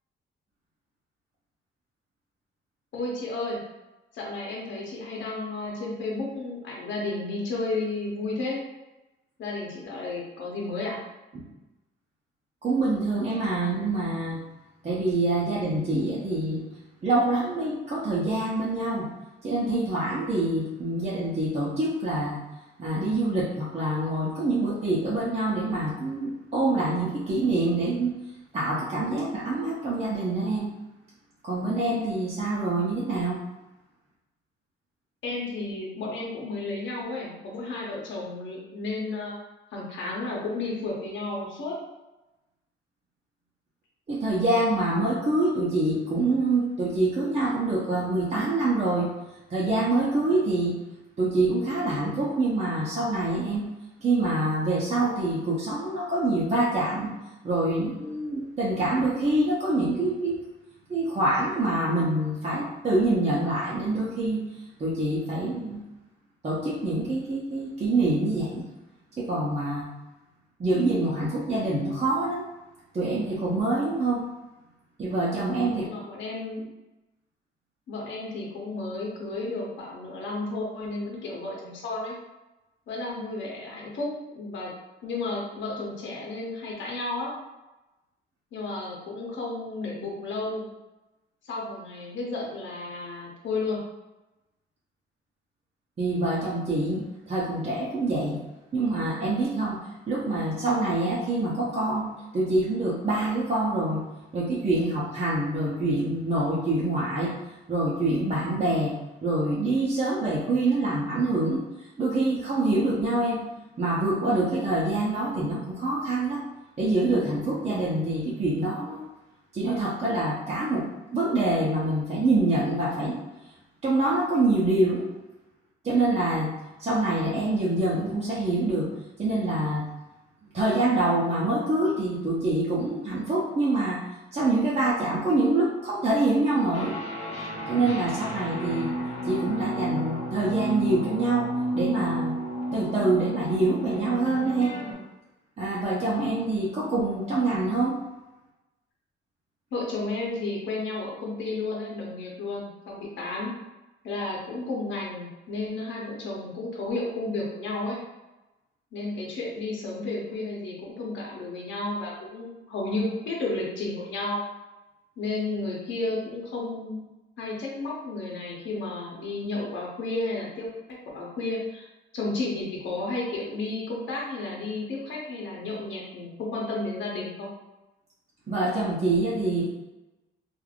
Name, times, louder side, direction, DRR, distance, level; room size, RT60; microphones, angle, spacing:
voice 1, 2.9-3.6 4.1-8.6 9.4-11.0 35.2-39.3 39.7-41.7 75.7-76.6 77.9-82.1 82.9-84.7 85.0-87.4 88.5-90.6 91.4-93.8 149.7-153.6 154.0-158.0 158.9-164.4 165.2-171.9 172.1-177.5, left 2 dB, 70° left, -2 dB, 0.9 m, -32 dB
voice 2, 12.6-14.4 14.8-16.6 17.0-19.0 19.4-22.4 22.8-28.1 28.5-30.7 31.4-33.4 44.1-49.1 49.5-50.7 51.2-53.7 54.0-57.1 57.4-60.4 60.9-64.4 64.8-65.8 66.4-68.6 69.2-69.9 70.6-72.4 72.9-74.2 75.0-75.8 96.0-98.4 98.7-99.8 100.1-104.0 104.3-107.3 107.7-108.9 109.2-111.6 112.0-113.4 113.8-116.4 116.8-119.0 119.5-120.9 121.1-123.2 123.8-125.1 125.8-126.5 126.8-128.9 129.2-129.8 130.5-134.0 134.3-136.9 137.7-138.9 139.2-141.5 141.7-142.4 142.7-144.7 145.6-147.9 178.5-179.7, right 2 dB, 35° right, -7 dB, 0.8 m, -25 dB
sound 1, 136.7-144.9, right 1 dB, 30° left, 1.0 m, -32 dB
3.2 x 2.5 x 2.4 m, 1.0 s
cardioid pair, 90°, 20 cm